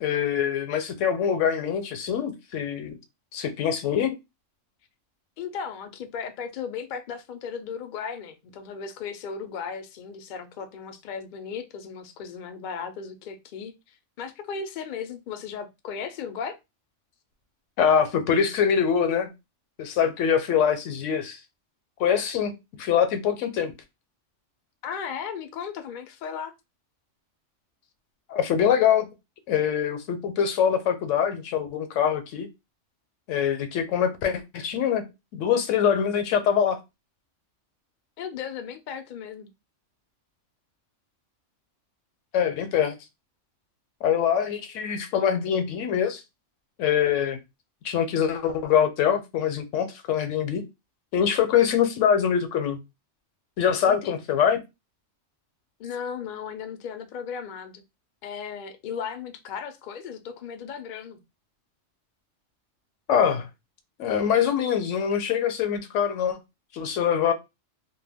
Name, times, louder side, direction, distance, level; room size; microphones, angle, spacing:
voice 1, 0.0-3.0 3.3-4.1 17.8-19.3 19.8-21.4 22.0-22.5 22.8-23.7 28.3-29.1 29.5-32.5 33.3-35.0 35.3-36.8 42.3-43.0 44.0-46.2 46.8-47.4 47.8-50.7 51.1-52.8 53.6-54.6 63.1-63.5 64.0-66.4 66.7-67.3, left 8 dB, 80° left, 0.9 m, -24 dB
voice 2, 5.4-16.6 24.8-26.5 38.2-39.5 53.9-54.1 55.8-57.8 58.2-61.2, left 6 dB, 65° left, 0.5 m, -36 dB
2.2 x 2.2 x 3.3 m
omnidirectional pair, 1.3 m